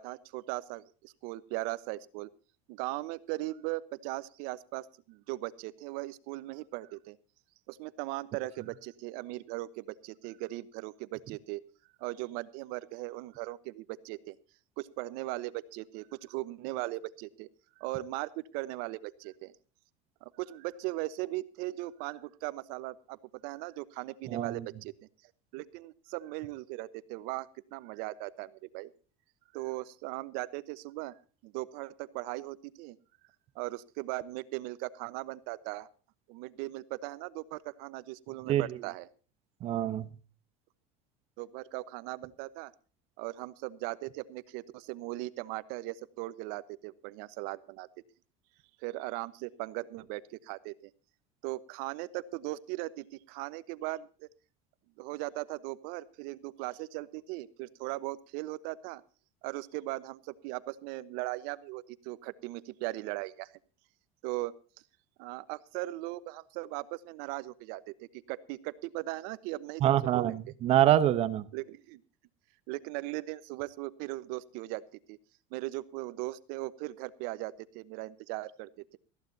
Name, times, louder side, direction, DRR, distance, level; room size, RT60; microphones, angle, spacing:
voice 1, 0.0-2.3 2.7-7.2 7.7-11.6 12.0-14.4 14.8-17.5 17.8-19.5 20.2-24.9 25.5-28.9 29.5-31.1 31.4-33.0 33.5-35.9 36.3-39.1 41.4-42.7 43.2-47.9 48.8-50.7 51.4-54.3 55.0-59.0 59.4-63.5 64.2-64.5 65.2-70.3 71.5-72.0 72.7-74.8 75.1-75.2 75.5-79.0, right 18 dB, 65° right, 16 dB, 1.0 m, -38 dB
voice 2, 24.3-24.7 38.5-38.8 39.6-40.1 69.8-71.4, right 12 dB, 40° right, 15 dB, 0.9 m, -26 dB
20.0 x 15.0 x 2.7 m, 0.38 s
cardioid pair, 155°, 17 cm